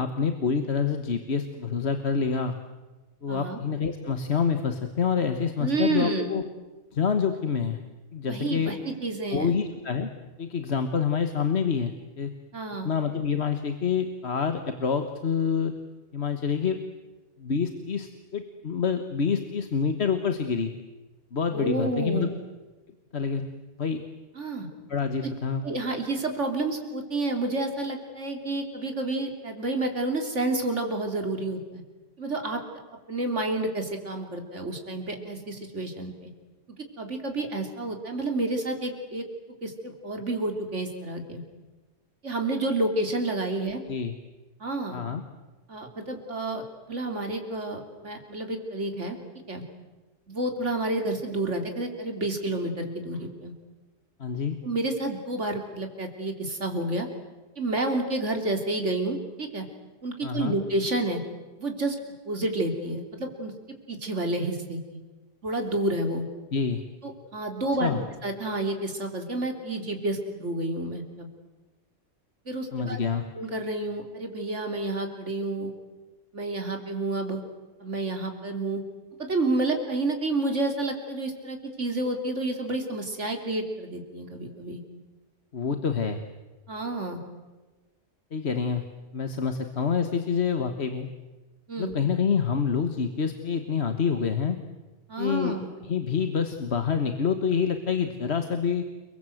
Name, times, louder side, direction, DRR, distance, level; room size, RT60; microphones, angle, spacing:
voice 1, 0.0-2.5 3.2-6.4 6.9-7.8 8.1-8.7 9.3-10.1 10.4-12.3 12.8-15.7 16.1-16.8 17.4-20.7 21.3-22.3 23.1-23.5 23.8-24.0 24.9-25.6 43.9-44.1 44.9-45.2 54.2-54.6 60.2-60.6 66.5-66.8 67.8-68.0 72.7-73.2 85.5-86.2 88.3-88.8 89.1-91.1 91.8-94.6 95.2-95.6 95.8-98.9, left 6 dB, 60° left, 7 dB, 1.6 m, -27 dB
voice 2, 3.3-3.6 5.6-6.3 8.3-9.6 12.5-12.9 21.5-22.4 24.4-24.7 25.6-31.8 32.2-32.6 33.1-36.3 37.0-39.3 39.6-41.4 42.2-43.8 44.6-45.0 45.7-49.2 49.5-49.6 50.3-53.5 54.6-57.1 57.6-59.7 60.0-61.2 61.6-62.0 62.3-63.5 63.9-65.0 65.4-66.3 67.0-71.3 72.5-73.0 73.4-75.7 76.3-77.4 77.8-78.8 79.2-84.8 86.7-87.2 91.7-91.9 95.1-95.7, right 2 dB, 70° right, 4 dB, 3.7 m, -30 dB
29.5 x 22.0 x 7.9 m, 1.2 s
omnidirectional pair, 1.3 m